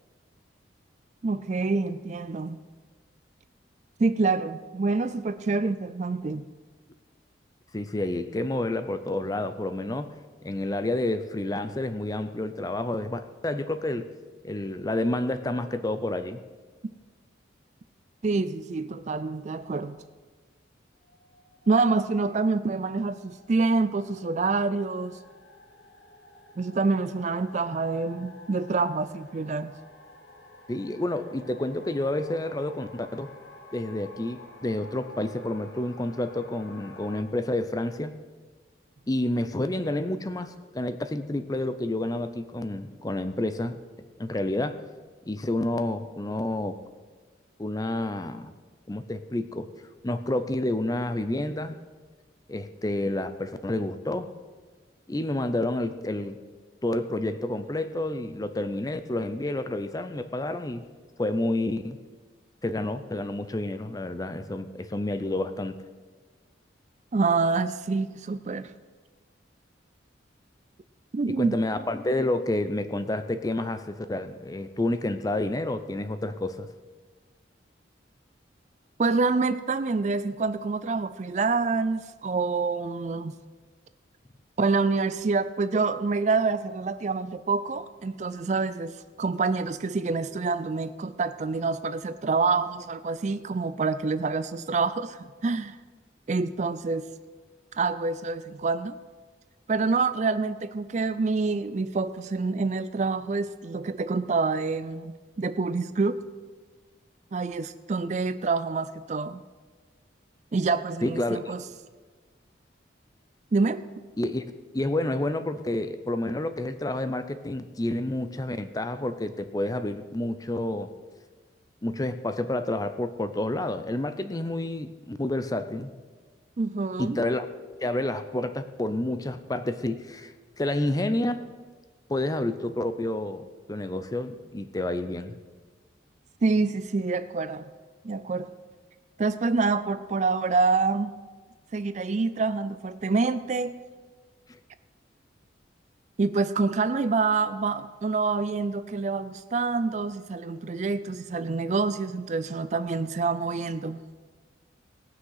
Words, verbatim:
Ok, entiendo. Sí, claro. Bueno, súper chévere, interesante. Sí, sí, ahí hay que moverla por todos lados, por lo menos en el área de freelancer es muy amplio el trabajo. Es ba- o sea, yo creo que el- el- la demanda está más que todo por allí. Sí, sí, sí, totalmente de acuerdo. Nada más que uno también puede manejar sus tiempos, sus horarios. Eso también es una ventaja de, del trabajo así freelance. Sí, bueno, y te cuento que yo a veces he agarrado contratos desde aquí, de otros países, por lo menos tuve un contrato con, con una empresa de Francia y me fue bien, gané mucho más, gané casi el triple de lo que yo ganaba aquí con, con la empresa. En realidad, hice uno, uno, una, ¿cómo te explico? Unos croquis de una vivienda, este, las personas les gustó y me mandaron el, el- todo el proyecto completo y lo terminé, se los envié, lo revisaron, me pagaron y fue muy, se ganó, se ganó mucho dinero, la verdad, eso, eso me ayudó bastante. Ah, sí, súper. Y cuéntame, aparte de lo que me contaste, ¿qué más haces? O sea, ¿es tu única entrada de dinero o tienes otras cosas? Pues realmente también de vez en cuando como trabajo freelance o, o en la universidad, pues yo me gradué hace relativamente poco, entonces a veces compañeros que siguen estudiando me contactan, digamos, para hacer trabajos o algo así, como para que les haga sus trabajos. Entonces hago eso de vez en cuando. Pero no, realmente como que mi, mi focus en, en el trabajo es lo que te contaba de, de Publis Group. Ahí es donde trabajo más que todo. Y ya pues en Sí, mis claro. tiempos, dime. Y, y- y es bueno, es bueno porque por lo menos lo que es el trabajo de marketing tiene muchas ventajas porque te puedes abrir mucho, muchos espacios para trabajar por, por todos lados. El marketing es muy, muy versátil y te abre, Ujú. la- te abre las puertas por muchas partes. Si te las ingenias, puedes abrir tu propio, tu negocio y te va a ir bien. Sí, sí, sí, de acuerdo, de acuerdo. Entonces pues nada, por, por ahora seguir ahí trabajando fuertemente y pues con calma y va, va, uno va viendo qué le va gustando, si salen proyectos, si salen negocios, entonces uno también se va moviendo.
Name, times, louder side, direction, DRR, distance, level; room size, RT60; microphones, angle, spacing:
voice 1, 1.2-2.6 4.0-6.4 18.2-20.0 21.7-25.2 26.6-29.7 67.1-68.7 71.1-71.6 79.0-83.3 84.6-88.9 89.2-95.8 96.3-97.1 97.7-99.0 99.7-106.2 107.3-109.4 110.5-111.6 113.5-113.8 126.6-127.2 136.4-137.7 138.0-138.5 139.2-141.1 141.7-143.8 146.2-154.0, right 4 dB, 40° right, 13 dB, 0.4 m, -26 dB
voice 2, 7.7-10.1 10.4-14.1 14.4-16.4 30.7-33.3 33.7-38.2 39.1-43.8 44.2-44.8 45.3-46.8 47.6-48.5 48.9-49.7 50.0-51.8 52.5-54.3 55.1-56.4 56.8-60.8 61.2-62.0 62.6-65.8 71.3-76.7 111.0-111.4 114.2-114.4 114.7-120.9 121.8-125.9 127.0-127.5 127.8-131.5 132.1-135.4 144.5-144.6, left 1 dB, 20° left, 11 dB, 0.5 m, -29 dB
sound 1, 20.9-37.2, left 1 dB, 65° left, 1.2 m, -50 dB
18.5 x 6.2 x 5.7 m, 1.4 s
head